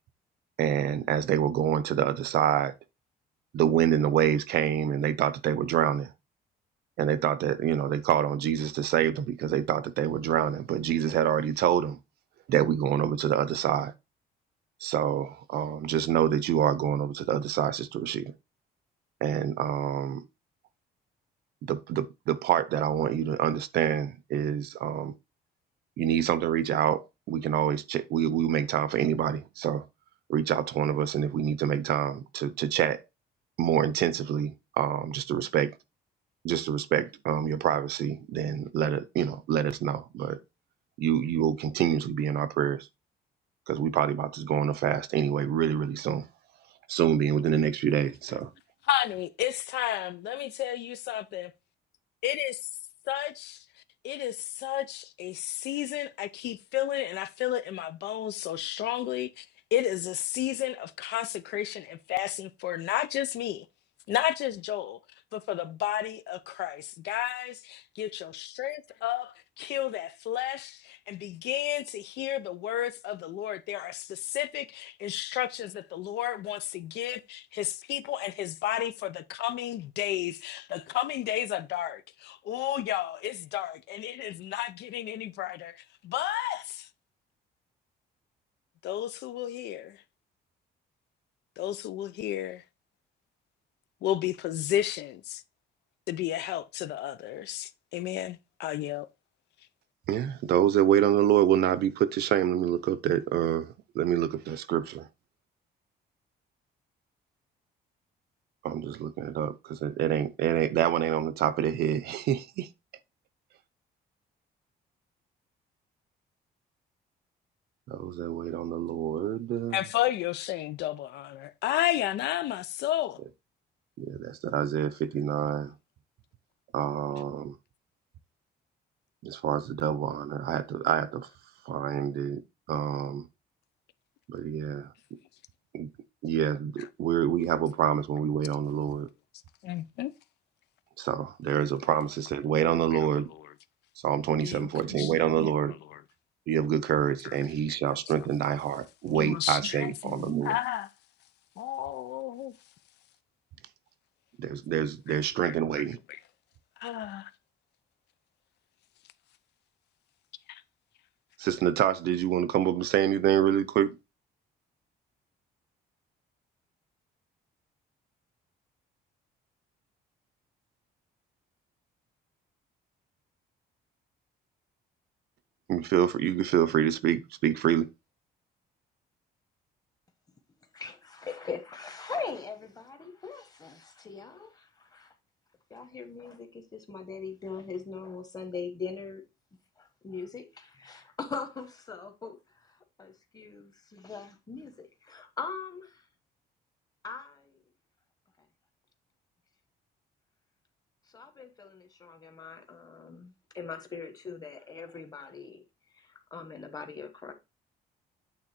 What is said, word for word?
And as they were going to the other side, the wind and the waves came, and they thought that they were drowning. And they thought that, you know, they called on Jesus to save them because they thought that they were drowning. But Jesus had already told them that we're going over to the other side. So um, just know that you are going over to the other side, Sister Rashida. And um, the, the the part that I want you to understand is um, you need something to reach out. We can always check. We we make time for anybody. So reach out to one of us. And if we need to make time to to chat more intensively, um, just to respect, just to respect um, your privacy, then let it, you know, let us know. But you you will continuously be in our prayers, because we probably about to go on a fast anyway, really, really soon. Soon being within the next few days. So, Honey, it's time. Let me tell you something. It is such, it is such a season. I keep feeling it, and I feel it in my bones so strongly. It is a season of consecration and fasting for not just me, not just Joel, but for the body of Christ. Guys, get your strength up, kill that flesh, and begin to hear the words of the Lord. There are specific instructions that the Lord wants to give his people and his body for the coming days. The coming days are dark. Oh, y'all, it's dark and it is not getting any brighter. But those who will hear, those who will hear will be positioned to be a help to the others. Amen. I'll yield. yeah, those that wait on the Lord will not be put to shame. Let me look up that. Uh, let me look up that scripture. I'm just looking it up because it, it ain't. It ain't. That one ain't on the top of the head. Those that wait on the Lord. And for your shame, double honor. I am my soul. Yeah, that's the Isaiah fifty-nine. Um, as far as the double honor, I had to. I had to find it. Um, but yeah, yeah, we we have a promise when we wait on the Lord. Mm-hmm. So there is a promise that says, "Wait on the Lord." Psalm twenty-seven fourteen. Wait on the Lord. Be of good courage, and he shall strengthen thy heart. Wait, I say, on the Lord. Oh. There's there's there's strength in waiting. Ah. Sister Natasha, did you want to come up and say anything really quick? You feel free. You can feel free to speak. Speak freely. Hey, everybody. Blessings to y'all. If y'all hear music, it's just my daddy doing his normal Sunday dinner music. So, excuse the music. Um, I, okay. So I've been feeling it strong in my, um, in my spirit too, that everybody, um, in the body of Christ,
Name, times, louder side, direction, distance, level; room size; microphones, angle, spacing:
voice 1, 0.6-2.7 3.5-6.1 7.0-12.0 12.5-13.9 14.8-18.3 19.2-20.2 21.6-25.1 26.0-29.8 30.3-33.0 33.6-35.7 36.4-40.4 41.0-42.9 43.7-46.3 46.9-48.5 100.1-105.1 108.6-112.7 117.9-119.8 124.0-125.7 126.7-127.6 129.2-131.3 131.7-132.4 132.7-133.3 134.3-134.9 135.7-135.9 136.2-139.1 141.0-143.3 144.0-145.7 146.5-150.6 154.4-156.0 161.4-164.0 175.7-177.9, right 10 dB, 70° right, 0.7 m, -27 dB
voice 2, 48.9-51.5 52.2-52.6 53.1-53.6 54.0-59.5 59.7-63.7 64.1-65.0 65.3-86.9 88.8-90.0 91.6-92.6 94.0-95.4 96.1-99.1 119.7-123.2 136.8-136.9 139.6-140.1 142.9-143.5 144.4-145.4 145.9-146.0 147.2-147.4 147.7-147.8 149.1-150.9 151.6-152.6 155.1-155.2 155.5-155.8 156.1-156.2 156.8-157.3 160.5-160.6, left 13 dB, 85° left, 0.7 m, -32 dB
voice 3, 180.7-185.1 185.7-189.2 189.8-196.0 197.0-197.6 201.1-205.6 205.9-207.3, left 5 dB, 20° left, 1.2 m, -41 dB
8.8 x 3.6 x 4.3 m
cardioid pair, 160°, 17 cm